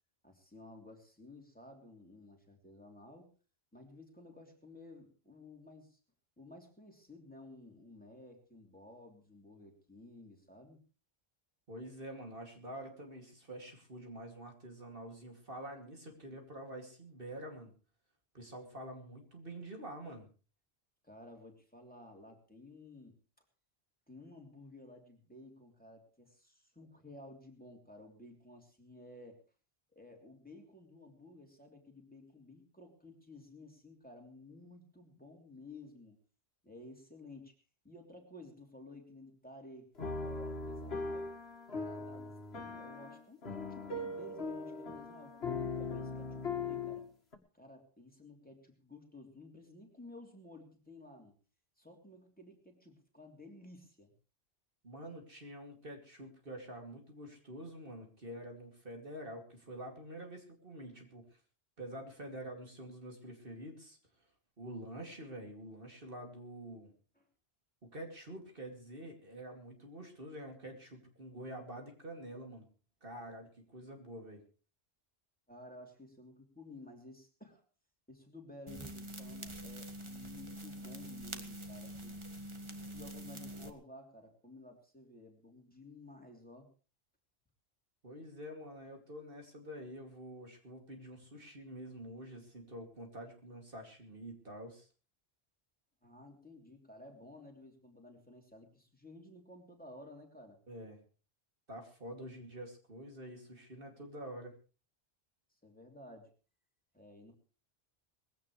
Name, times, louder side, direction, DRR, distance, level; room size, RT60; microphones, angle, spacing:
voice 1, 0.2-3.3 3.7-6.0 6.4-10.8 21.0-23.2 24.1-29.4 29.9-36.2 36.6-37.5 37.8-39.9 40.2-41.3 41.7-47.1 47.5-51.3 51.8-54.1 67.1-67.3 75.5-77.6 78.1-82.2 82.7-86.7 96.0-100.6 105.6-106.3 106.9-107.3, left 2 dB, 10° left, 2 dB, 3.2 m, -54 dB
voice 2, 11.7-17.7 18.3-20.3 54.8-61.4 61.8-64.0 64.6-66.9 67.8-72.7 73.0-74.4 88.0-94.9 100.7-101.0 101.7-104.5, right 1 dB, 60° right, 3 dB, 2.9 m, -47 dB
sound 1, 40.0-47.4, left 3 dB, 75° left, 2.0 m, -40 dB
sound 2, 78.7-83.7, right 1 dB, 30° right, 1.4 m, -45 dB
20.5 x 16.0 x 3.3 m, 0.35 s
omnidirectional pair, 1.1 m